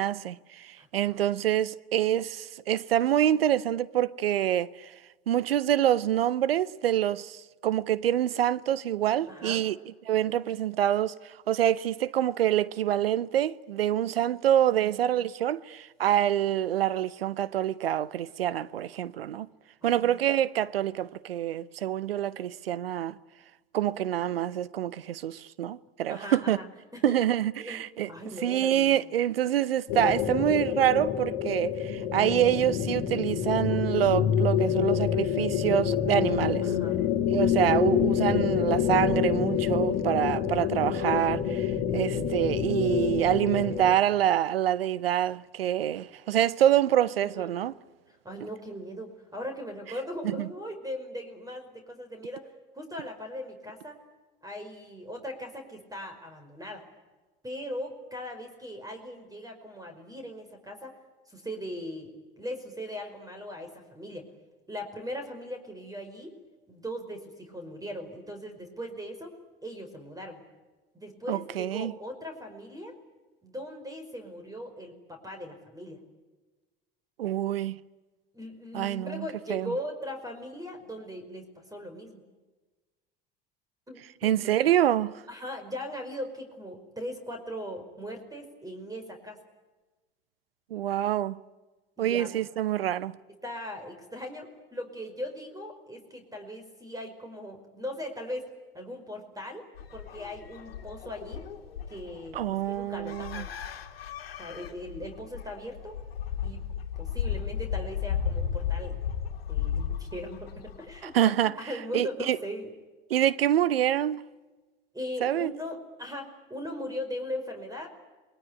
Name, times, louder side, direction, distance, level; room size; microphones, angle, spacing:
voice 1, 0.0-4.9 5.3-9.8 10.1-19.5 19.8-23.1 23.7-26.6 27.0-28.1 28.4-36.7 37.3-47.7 50.2-50.5 71.3-71.9 77.2-77.8 78.7-79.7 84.2-85.1 90.7-91.4 92.0-93.2 102.3-103.5 111.1-111.5 111.9-112.4 113.1-114.2 115.2-115.5, right 11 dB, 80° right, 0.8 m, -26 dB
voice 2, 0.8-1.3 9.3-9.6 19.8-20.2 26.1-27.2 27.6-27.8 28.1-29.1 36.6-37.0 47.2-47.6 48.1-54.0 54.4-56.8 57.4-61.0 61.3-64.3 64.7-66.3 66.7-69.3 69.6-70.4 70.9-73.0 73.4-76.0 78.3-82.2 83.9-84.7 85.3-89.4 92.0-92.3 93.4-101.5 101.9-103.5 104.4-106.0 106.4-106.7 107.0-109.0 109.5-112.7 114.9-117.9, equal, 10° right, 5.2 m, -39 dB
sound 1, 29.9-43.9, left 9 dB, 60° left, 2.3 m, -27 dB
sound 2, 99.8-111.2, left 8 dB, 80° left, 2.2 m, -35 dB
27.5 x 21.5 x 9.9 m
hypercardioid pair, 70°, 29 cm